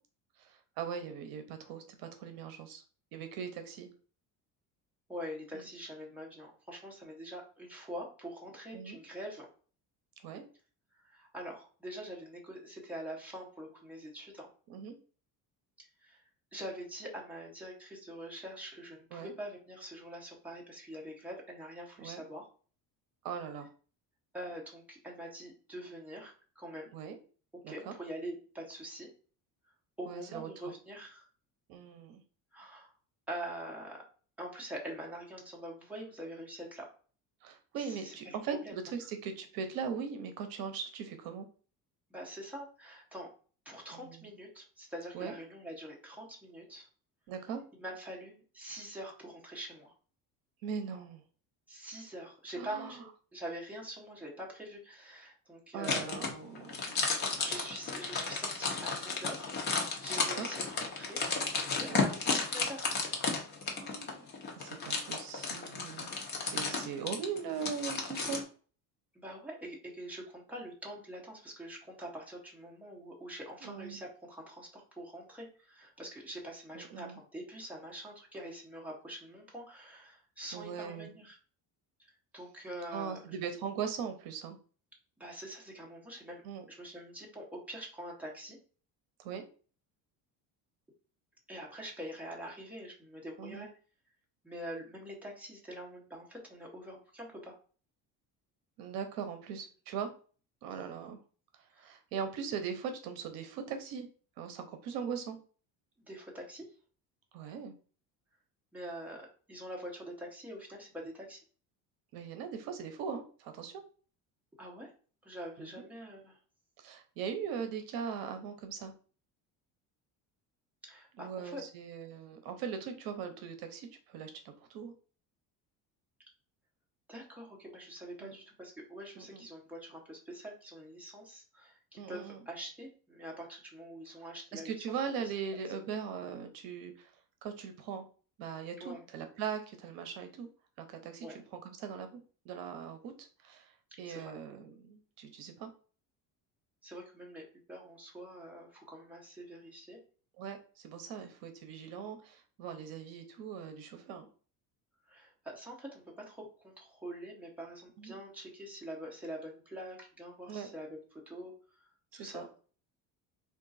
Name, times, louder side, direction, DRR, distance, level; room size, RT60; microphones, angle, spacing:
voice 1, 0.4-2.8 3.1-3.9 5.5-5.7 8.7-9.0 10.2-10.4 14.7-15.0 19.1-19.3 22.0-22.2 23.2-23.7 26.9-27.2 27.6-27.9 30.0-30.7 31.7-32.2 37.4-41.5 43.9-44.3 45.1-45.3 47.3-47.6 50.6-51.2 52.6-53.0 55.7-56.9 60.2-60.5 61.9-62.1 63.7-64.3 64.5-66.1 66.4-68.4 73.6-74.0 76.7-77.2 80.5-81.1 82.9-84.6 86.4-86.6 89.2-89.4 93.4-93.7 98.8-100.1 100.6-101.2 101.6-104.1 104.4-105.4 107.3-107.7 112.1-113.8 115.6-115.8 116.8-118.9 121.2-124.9 128.2-128.3 129.2-129.4 132.0-132.4 134.5-137.1 137.4-138.0 138.4-140.5 140.8-145.7 150.4-154.3 158.0-158.2 160.5-160.7 162.1-162.5, right 7 dB, 70° right, 7 dB, 0.7 m, -40 dB
voice 2, 5.1-9.5 11.0-14.5 15.8-16.2 16.5-22.5 24.3-26.9 27.5-29.1 30.0-31.3 32.5-32.9 33.3-34.0 34.4-36.9 37.7-38.4 38.6-38.7 42.1-43.3 43.6-46.9 47.8-49.9 51.7-56.1 57.4-59.6 60.0-61.2 61.7-62.9 69.1-81.4 82.0-83.4 85.2-86.4 86.7-88.6 91.5-93.7 94.4-97.5 101.7-101.9 106.1-106.7 108.7-111.4 114.6-114.9 115.2-116.4 120.8-121.6 127.1-135.0 138.8-139.0 141.2-141.3 144.1-144.4 146.8-150.0 155.1-162.5, right 1 dB, 5° right, -2 dB, 0.9 m, -45 dB
sound 1, 55.8-68.4, left 4 dB, 30° left, 0.8 m, -33 dB
3.7 x 2.5 x 3.9 m, 0.40 s
cardioid pair, 170°, 36 cm